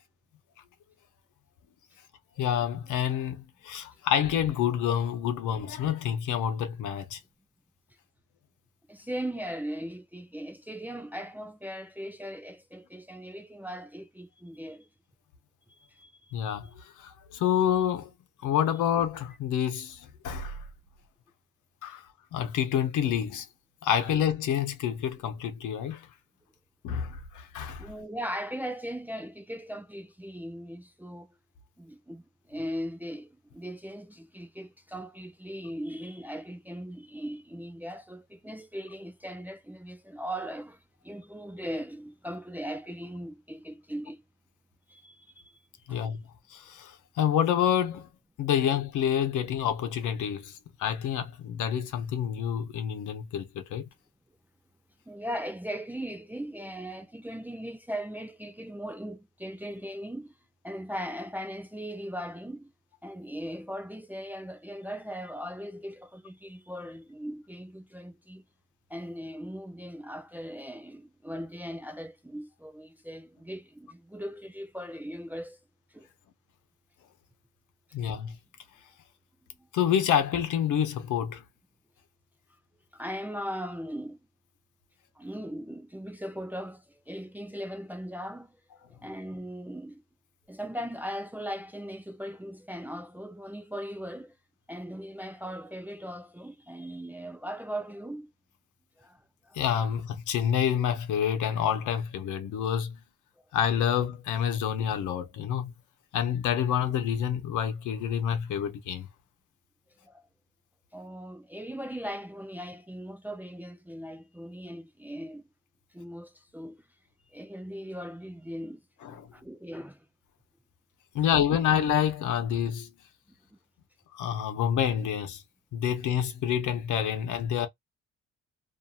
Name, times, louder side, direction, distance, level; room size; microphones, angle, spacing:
voice 1, 2.4-7.2 16.3-18.1 18.4-20.6 21.8-22.0 22.3-23.5 23.8-26.1 26.8-27.9 45.9-46.2 46.5-48.1 48.4-53.9 77.9-78.4 79.7-81.4 99.5-103.0 103.5-105.7 106.1-109.1 119.0-119.2 121.1-122.9 124.1-125.4 125.7-127.7, left 9 dB, 80° left, 0.8 m, -28 dB
voice 2, 8.9-14.9 15.7-16.3 27.8-31.4 31.8-44.2 44.9-45.6 45.9-46.0 55.1-60.3 60.6-62.7 63.0-68.4 68.9-75.6 75.9-76.1 82.9-84.2 85.2-88.6 88.9-90.0 90.5-94.4 94.7-98.3 99.0-99.6 110.0-110.2 110.9-115.4 115.9-116.8 117.3-118.8 119.1-120.1, equal, 5° right, 0.4 m, -39 dB
2.8 x 2.6 x 2.3 m
cardioid pair, 90°, 30 cm